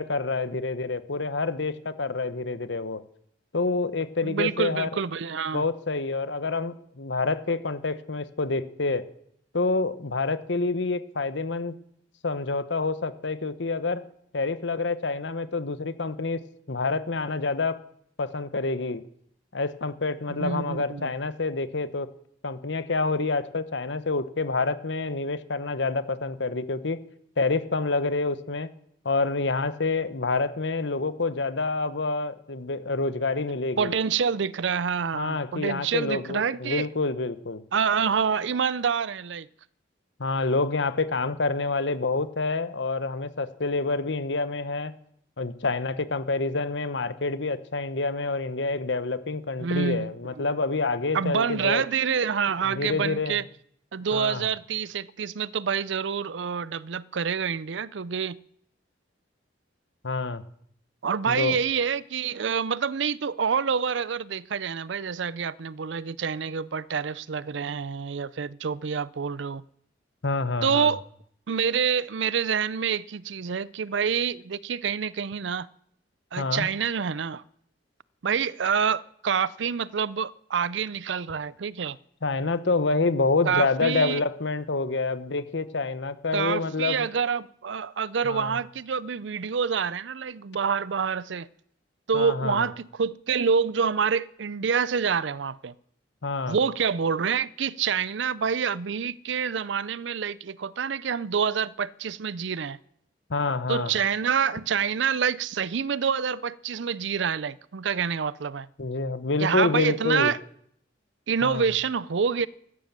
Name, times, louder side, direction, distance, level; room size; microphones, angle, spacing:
voice 1, 0.0-3.0 3.5-4.9 5.5-9.1 9.5-11.8 12.2-14.0 14.3-17.8 18.2-19.0 19.5-22.1 22.4-27.0 27.4-28.7 29.0-33.9 35.1-37.6 40.2-44.9 45.4-51.8 52.6-53.4 54.1-54.5 60.0-60.4 61.3-61.6 70.2-70.9 76.4-76.7 82.2-87.1 88.2-88.6 92.1-92.7 96.2-96.6 103.3-103.9 108.8-110.3 111.4-111.7, left 3 dB, 65° left, 1.0 m, -27 dB
voice 2, 4.2-5.6 20.3-21.1 33.8-36.9 37.7-39.5 49.6-50.1 50.4-50.5 51.1-53.4 53.9-58.4 61.0-69.6 70.6-71.0 71.5-75.7 76.3-77.4 78.2-82.0 83.5-84.2 86.3-91.5 92.1-95.7 96.5-102.8 103.7-108.7 109.4-110.4 111.3-112.5, right 6 dB, 70° right, 0.5 m, -27 dB
14.5 x 12.5 x 7.4 m
head